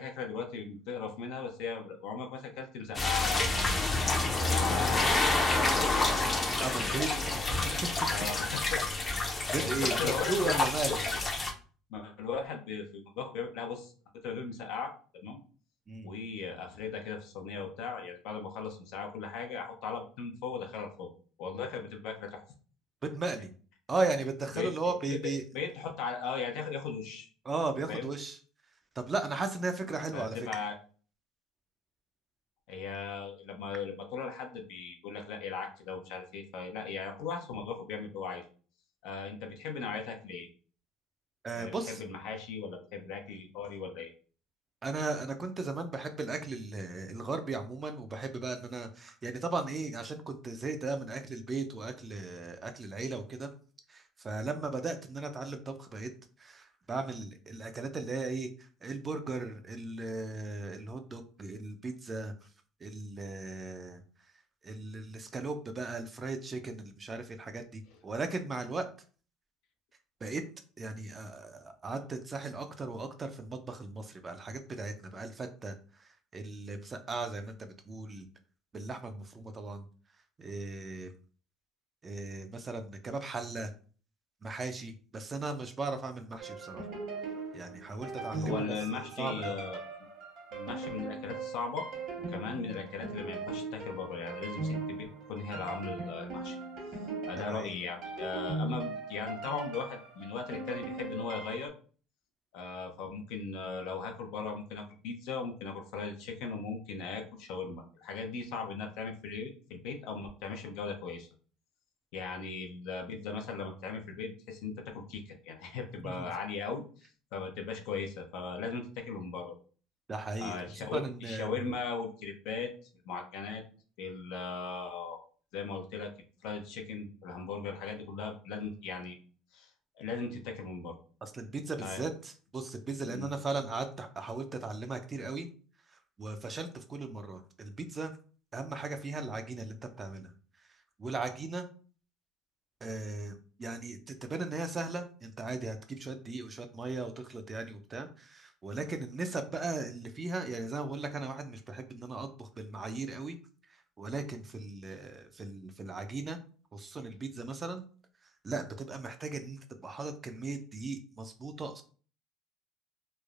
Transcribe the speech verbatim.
شايفها دلوقتي بتقرف منها، بس هي وعمرك مثلًا كلت مسقعة إيه فطور والّا ماله؟ ما الواحد ب في المطبخ بيعمل لأ بُص، أنا كنت باجيب مسقعة تمام، إمم. وأفردها كده في الصينية وبتاع، يعني بعد ما أخلّص مسقعة وكل حاجة، أحط عليها بيضتين من فوق وأدخّلها الفرن، والله كانت بتبقى أكلة تحفة. بيض مقلي، آه يعني بتدخّله بقيت اللي هو ب بي بي بقيت تحط على آه يعني تاخد ياخد وِش، آه بياخد فاهم؟ وِش. طب لأ أنا حاسس إن هي فكرة حلوة على فكرة. فتبقى هي لمّا لمّا تقولها لحد بيقول لك لأ إيه العك ده ومش عارف إيه، فلأ يعني كل واحد في مطبخه بيعمل اللي هو عايزه. آآ أنت بتحب نوعيات أكل إيه؟ آآ يعني بتحب بُص المحاشي والّا بتحب الأكل الإيطالي والّا إيه؟ أنا أنا كنت زمان باحب الأكل ال الغربي عمومًا، وباحب بقى إن أنا يعني طبعًا إيه، عشان كنت زهقت بقى من أكل البيت وأكل أكل العيلة وكده، فلمّا بدأت إن أنا أتعلّم طبخ بقيت باعمل الأكلات اللي هي إيه، البرجر، ال الhot dog، البيتزا، ال ال الاسكالوب بقى، الfried chicken، اللي مش عارف إيه الحاجات دي، ولكن مع الوقت بقيت يعني آآ قعدت أتسحل أكتر وأكتر في المطبخ المصري بقى، الحاجات بتاعتنا بقى، الفتة، المسقعة زي ما أنت بتقول، باللحمة المفرومة طبعًا، آآ آآ مثلًا كباب حلة، محاشي، بس أنا مش باعرف أعمل محشي بصراحة، يعني حاولت هو أتعلمه ال بس صعب المحشي أوي. المحشي من الأكلات الصعبة، وكمان من الأكلات اللي ما ينفعش تتاكل برّه، يعني لازم سِت بيت تكون هي اللي عاملة ال المحشي. آآ ده ده حقيقي. رأيي يعني. آآ أمّا يعني طبعًا الواحد من وقت للتاني بيحب إن هو يغيّر. آآ فممكن آه، لو هاكل برّه ممكن آكل بيتزا، وممكن آكل fried chicken، وممكن آكل شاورما. الحاجات دي صعب إنها تتعمل في البي في البيت أو ما بتتعملش بجودة كويسة. يعني البيتزا مثلًا لمّا بتتعمل في البيت بتحس إن أنت بتاكل كيكة، يعني هي بتبقى عالية أوي، فما بتبقاش كويسة، فلازمًا تتاكل من برّه. ده حقيقي، آآ خصوصًا الشاور إن الشاورما والكريبات، المعجنات، ال زي ما قُلت لك الfried chicken، الهمبرجر، الحاجات دي كلها لازم يعني لازم تتاكل من برّه. أصل البيتزا آآ بالذات، بُص البيتزا لإن إمم. أنا فعلًا قعدت حاولت أتعلمها كتير أوي، وفشلت في كل المرات. البيتزا أهم حاجة فيها العجينة اللي أنت بتعملها، والعجينة آآ يعني ت تبان إن هي سهلة، أنت عادي هتجيب شوية دقيق وشوية مَيّة وتخلط يعني وبتاع، ولكن النسب بقى اللي فيها يعني زي ما باقول لك أنا واحد مش باحب إن أنا أطبخ بالمعايير أوي، ولكن في ال في ال في العجينة خصوصًا البيتزا مثلًا، لأ بتبقى محتاج إن أنت تبقى حاطط كمية دقيق مضبوطة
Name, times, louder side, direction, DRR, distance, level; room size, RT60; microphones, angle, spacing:
voice 1, 0.0-3.5 4.2-5.2 8.1-8.8 9.2-10.7 11.9-13.9 14.2-14.9 15.2-15.4 16.0-21.1 21.4-22.4 24.5-25.2 25.5-27.3 27.9-28.1 30.1-30.7 32.7-38.4 39.0-40.5 41.5-44.1 88.4-89.8 90.5-91.9 92.3-96.6 97.3-101.7 102.5-111.3 112.1-116.8 117.3-119.5 120.4-122.7 123.1-123.6 124.0-125.2 125.5-126.1 126.4-129.2 129.5-129.7 130.0-131.0 131.8-132.0 133.1-133.3, left 5 dB, 75° left, 4 dB, 0.6 m, -38 dB
sound 1, 2.9-11.5, left 2 dB, 25° left, 0.6 m, -29 dB
voice 2, 6.6-7.4 7.8-8.1 9.5-11.0 15.9-16.1 23.0-23.5 23.9-25.4 27.4-28.4 29.0-30.4 41.4-42.0 44.8-53.5 53.9-56.1 56.4-62.3 62.8-64.0 64.6-68.9 70.2-70.4 70.8-78.3 78.7-79.9 80.4-81.1 82.0-83.7 84.4-86.9 87.5-88.6 88.9-89.7 97.4-97.7 116.0-116.3 120.1-121.6 131.2-135.5 135.9-138.2 138.5-140.3 141.0-141.7 142.8-153.4 154.0-156.4 156.7-157.8 158.4-161.8, right 3 dB, 30° right, 7 dB, 0.4 m, -37 dB
sound 2, 86.4-101.7, right 3 dB, 65° right, 1.2 m, -40 dB
3.1 x 2.0 x 2.4 m, 0.40 s
supercardioid pair, 95°, 0 cm